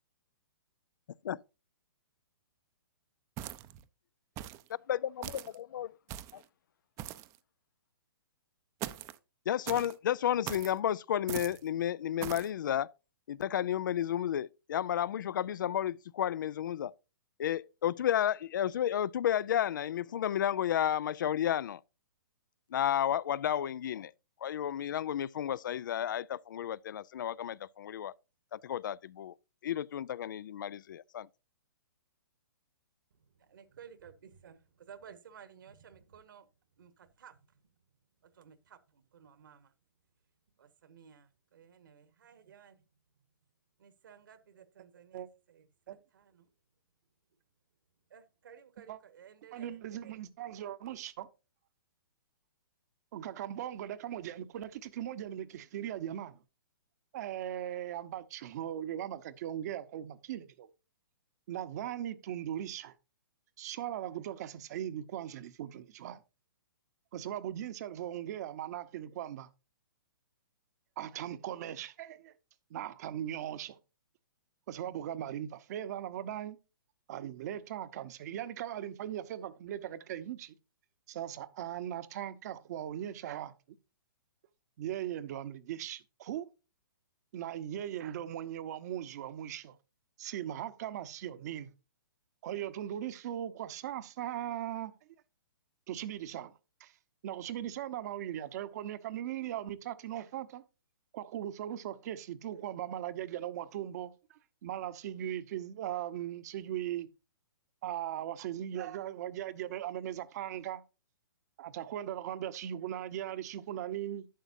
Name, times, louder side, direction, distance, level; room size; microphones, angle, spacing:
sound 1, 3.4-3.8 4.4-4.7 5.2-5.6 6.1-6.4 7.0-7.4 8.8-9.2 9.7-10.0 10.5-10.8 11.3-11.6 12.2-12.5, right 13 dB, 25° right, 0.6 m, -41 dB
voice 1, 4.9-5.9 9.5-12.9 13.3-16.9 17.4-21.8 22.7-24.1 24.4-28.1 28.5-29.3 29.6-31.3, left 10 dB, 60° left, 0.4 m, -32 dB
voice 2, 33.2-36.5 36.8-37.5 38.2-39.7 40.6-42.8 43.8-46.5 48.1-50.2, right 8 dB, 65° right, 1.5 m, -56 dB
voice 3, 49.5-51.3 53.1-56.4 57.1-60.7 61.5-62.9 63.6-66.2 67.1-69.5 71.0-72.3 72.7-73.8 74.7-76.6 77.1-80.5 81.1-83.5 84.8-86.5 87.3-89.8 90.2-91.7 92.4-94.9 95.9-96.5 96.8-96.9 97.2-100.6 101.1-107.1 107.8-110.8 111.6-114.3, right 11 dB, 50° right, 0.9 m, -39 dB
11.5 x 7.9 x 2.6 m
hypercardioid pair, 125°, 12 cm